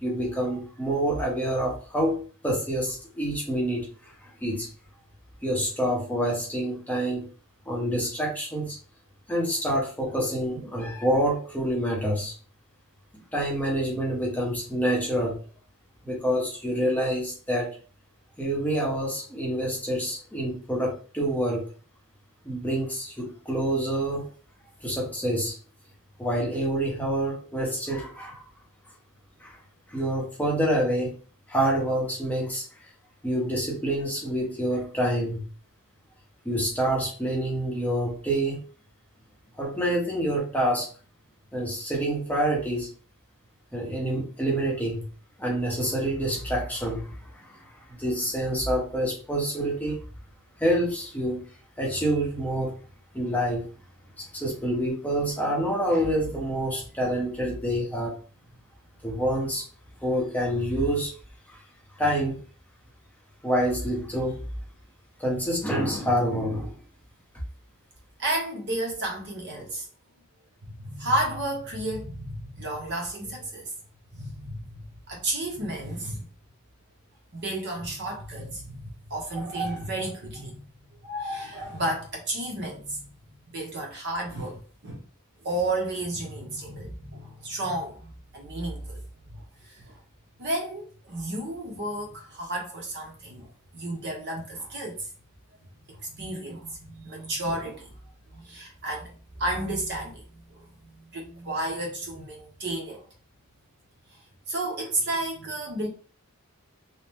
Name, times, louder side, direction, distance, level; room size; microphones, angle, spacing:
voice 1, 0.0-4.7 5.4-7.3 7.7-8.8 9.3-12.3 13.3-15.4 16.0-17.7 18.4-21.7 22.4-24.3 24.8-25.6 26.2-28.4 29.4-29.6 29.9-31.1 31.5-32.6 33.2-35.4 36.4-38.6 39.6-40.9 41.5-42.9 43.7-45.1 45.4-50.0 50.6-51.4 51.8-52.8 53.1-53.7 54.2-58.1 59.0-59.6 60.0-61.1 61.5-61.6 62.0-62.4 63.4-64.4 65.2-66.8, right 1 dB, 5° left, 0.7 m, -27 dB
voice 2, 68.2-69.9 70.7-73.7 74.1-76.2 77.3-80.6 81.0-83.0 83.5-85.0 85.4-89.0 89.3-90.0 90.4-93.5 93.7-95.0 95.9-97.9 98.3-99.1 99.4-103.1 104.5-105.9, right 1 dB, 50° right, 0.8 m, -32 dB
2.8 x 2.0 x 3.3 m
head